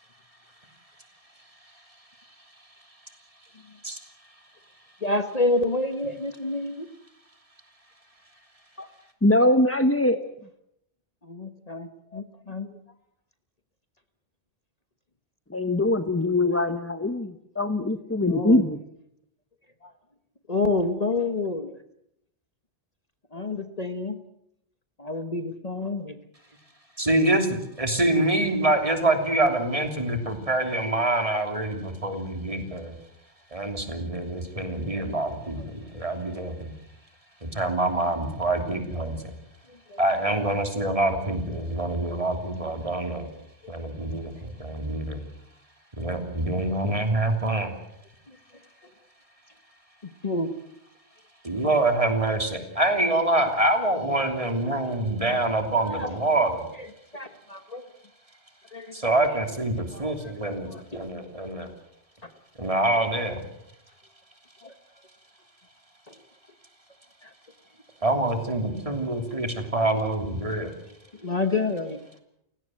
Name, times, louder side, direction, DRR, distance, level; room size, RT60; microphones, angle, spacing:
voice 1, 5.0-6.9 11.2-12.7 18.2-18.6 19.8-19.9 20.5-21.8 23.3-24.2 25.0-26.1 39.9-40.0 43.6-43.8 50.0-50.5 54.7-54.9 55.9-56.1 57.1-57.9 58.7-58.9 59.9-60.0 60.7-61.0 62.2-62.3 64.6-64.7 66.1-66.2 67.2-67.3 71.2-72.0, left 2 dB, 35° left, 9 dB, 1.4 m, -28 dB
voice 2, 9.2-10.2 15.5-18.8, left 1 dB, 15° left, 9 dB, 1.0 m, -22 dB
voice 3, 27.0-27.5 27.8-32.9 33.5-36.7 37.4-39.2 40.0-43.3 43.7-45.2 46.0-47.7 51.4-56.6 58.9-61.7 62.6-63.4 68.0-70.7, right 2 dB, 30° right, 5 dB, 3.3 m, -25 dB
30.0 x 17.0 x 7.8 m, 0.77 s
omnidirectional pair, 1.2 m